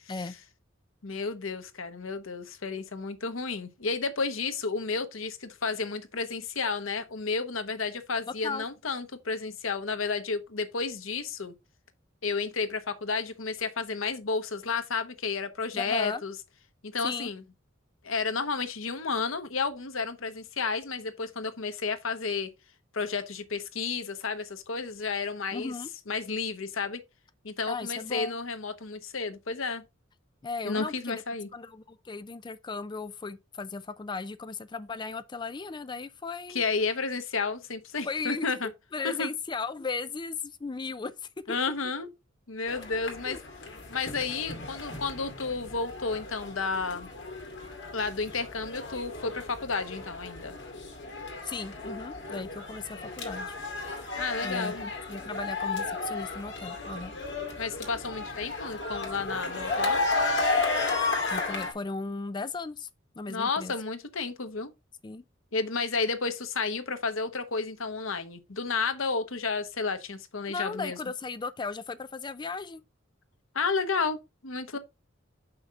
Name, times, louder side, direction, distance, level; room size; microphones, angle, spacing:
voice 1, 1.0-11.5 12.2-16.3 16.8-17.4 18.0-22.5 22.9-25.7 26.1-27.0 27.4-29.8 30.6-31.5 36.5-38.7 39.0-39.3 41.5-42.1 42.5-43.4 43.9-47.1 47.9-50.5 54.1-54.9 57.6-60.0 63.3-64.7 65.5-71.0 73.5-74.8, left 4 dB, 90° left, 1.0 m, -32 dB
voice 2, 15.7-16.2 17.0-17.3 25.5-25.9 27.7-28.3 30.4-31.2 31.5-36.6 38.0-41.6 43.1-43.4 51.4-53.5 54.4-57.1 61.3-62.9 63.2-63.7 65.0-65.2 70.5-72.8, left 4 dB, 20° left, 0.4 m, -36 dB
sound 1, 42.7-61.7, left 3 dB, 60° left, 2.2 m, -33 dB
6.7 x 5.6 x 3.6 m
head